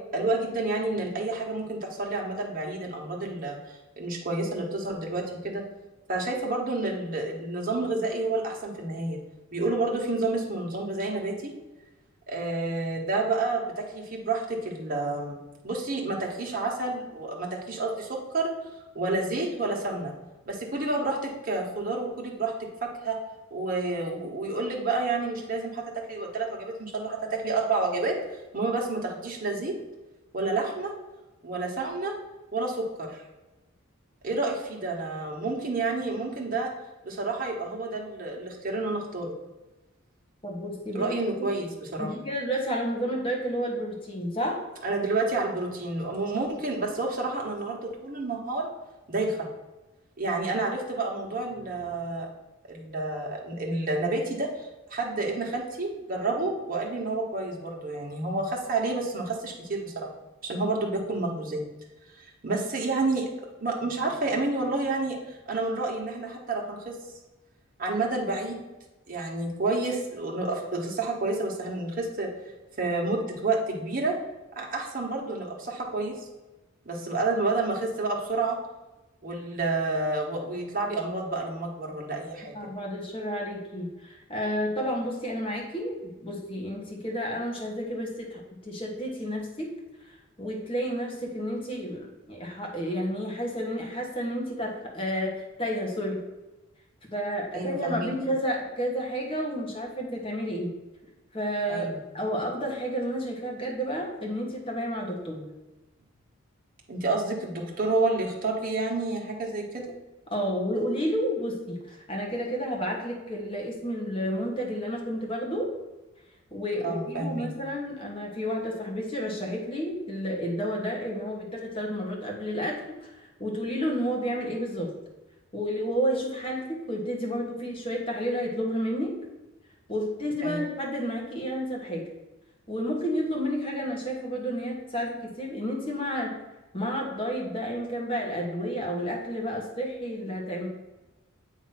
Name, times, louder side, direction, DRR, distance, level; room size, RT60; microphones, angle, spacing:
voice 1, 0.0-5.6 6.1-9.2 9.5-11.5 12.3-15.4 15.6-18.1 18.3-18.5 18.9-20.1 20.5-22.5 23.0-23.1 23.5-25.8 26.1-28.1 28.5-29.7 30.3-30.9 31.4-32.1 32.5-33.2 34.2-36.7 37.0-39.3 40.9-42.1 44.8-48.7 49.1-49.4 50.2-52.3 52.7-60.1 60.4-61.6 62.2-63.3 63.6-66.9 67.8-68.6 69.1-72.3 72.8-74.1 74.5-76.3 76.8-78.6 79.2-82.5 97.5-98.1 101.7-102.0 106.9-109.8 116.8-117.5 130.4-130.6, right 3 dB, 40° right, -1 dB, 1.3 m, -29 dB
voice 2, 40.4-41.5 42.0-44.6 62.5-62.6 82.5-89.7 90.1-96.2 97.1-100.7 101.3-101.9 102.1-105.5 110.3-115.7 116.5-124.9 125.5-129.1 129.9-132.0 132.7-136.3 136.7-140.7, equal, 25° left, -2 dB, 1.5 m, -31 dB
8.2 x 3.0 x 5.8 m, 1.1 s
head